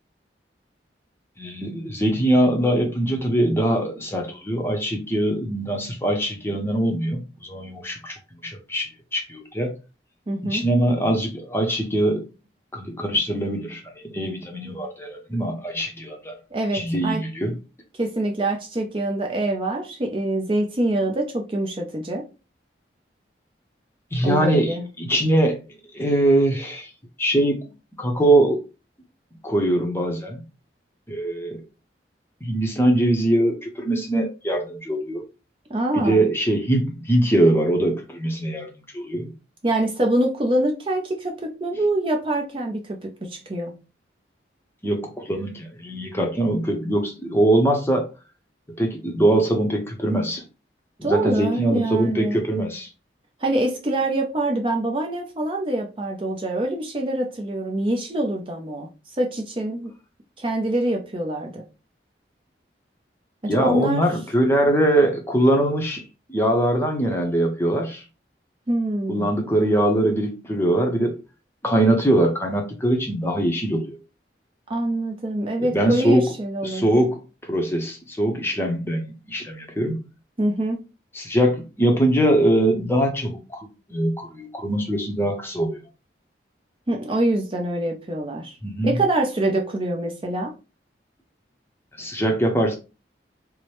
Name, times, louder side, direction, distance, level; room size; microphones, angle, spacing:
voice 1, 1.4-9.7 10.4-12.2 12.7-16.4 16.7-17.5 24.1-25.6 25.9-26.9 27.2-27.6 28.0-28.6 29.4-30.4 31.1-31.6 32.4-35.2 35.9-38.7 38.9-39.3 44.8-48.1 48.8-50.4 51.0-52.9 63.5-66.0 66.3-68.0 69.1-71.2 71.6-74.0 75.7-76.2 76.6-77.2 77.5-80.0 81.1-85.8 88.6-89.0 92.0-92.7, right 1 dB, 15° left, 0.6 m, -22 dB
voice 2, 10.3-10.6 16.5-17.2 17.9-22.2 24.2-24.9 35.7-36.2 39.6-43.7 51.0-52.4 53.4-58.9 59.2-59.9 60.4-61.6 63.4-64.1 68.7-69.3 74.7-76.8 80.4-80.8 86.9-88.6 88.8-90.5, right 1 dB, 30° right, 0.5 m, -25 dB
4.5 x 2.0 x 3.1 m
head